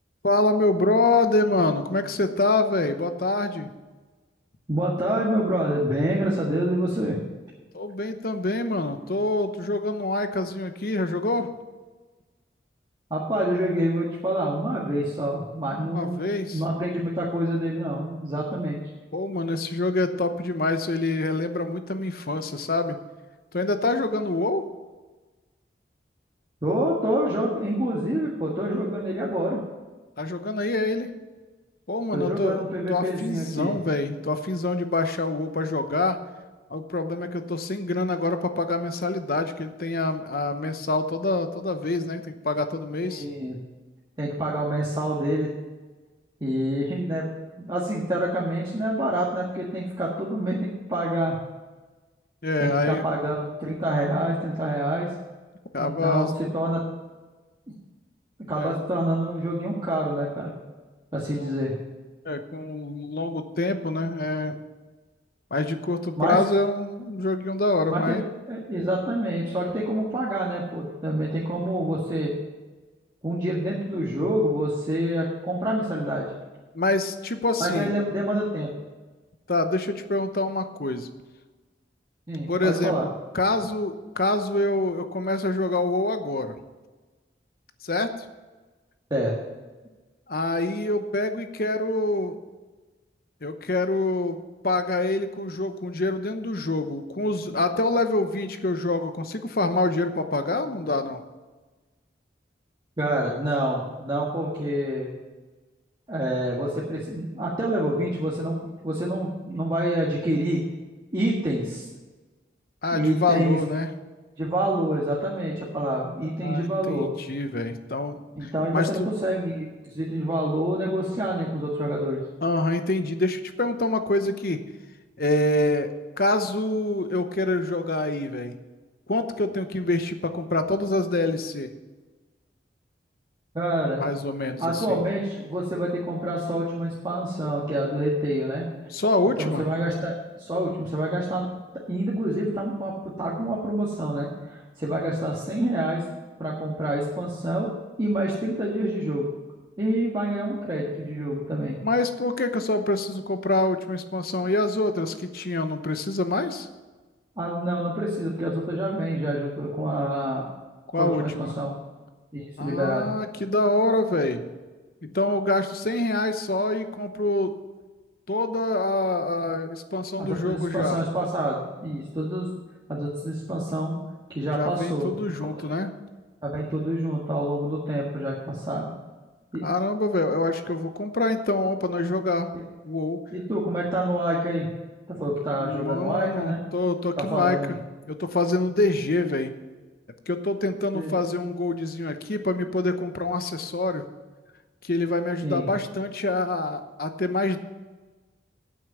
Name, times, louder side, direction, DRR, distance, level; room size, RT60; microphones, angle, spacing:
voice 1, 0.2-3.7 7.7-11.5 15.9-16.6 19.1-23.0 23.5-24.6 30.2-31.1 31.9-36.2 36.7-43.3 52.4-53.0 55.7-56.3 58.6-58.7 61.4-61.7 62.2-64.6 65.5-68.2 76.7-77.9 79.5-81.1 82.5-82.9 83.3-86.5 87.8-88.1 90.3-92.4 93.4-101.2 112.8-113.9 116.2-119.1 122.4-124.6 125.2-125.9 126.2-128.6 129.1-131.7 134.0-135.0 138.9-139.6 151.8-156.7 160.9-161.5 162.6-164.4 165.0-167.5 168.3-171.0 174.5-175.9 179.6-182.5 182.9-183.2 185.6-187.8 188.1-189.5 190.3-194.1 194.8-197.6, left 2 dB, 55° left, 9 dB, 0.9 m, -26 dB
voice 2, 4.7-7.2 13.1-16.2 16.5-18.8 26.6-29.6 32.1-33.8 43.0-43.6 44.2-45.5 46.4-47.2 47.6-51.4 52.6-55.1 55.8-56.3 56.5-56.8 58.5-60.5 61.1-61.7 66.2-66.4 67.9-72.3 73.2-76.3 77.6-78.7 82.3-83.0 89.1-89.3 103.0-105.1 106.1-110.6 111.1-111.9 112.9-113.6 114.4-117.1 118.4-122.2 133.5-134.1 134.6-138.7 139.4-141.5 141.9-146.0 146.4-147.7 148.0-149.3 149.8-151.8 157.4-160.5 160.9-161.3 161.6-161.7 162.3-163.1 170.2-172.5 172.9-174.0 174.3-175.1 175.4-175.7 176.4-178.9 179.5-179.7 183.3-184.7 185.1-186.6 187.2-187.7 190.9-191.2 195.4-195.7, right 1 dB, 25° right, -6 dB, 1.7 m, -27 dB
9.4 x 8.4 x 6.9 m, 1.3 s
head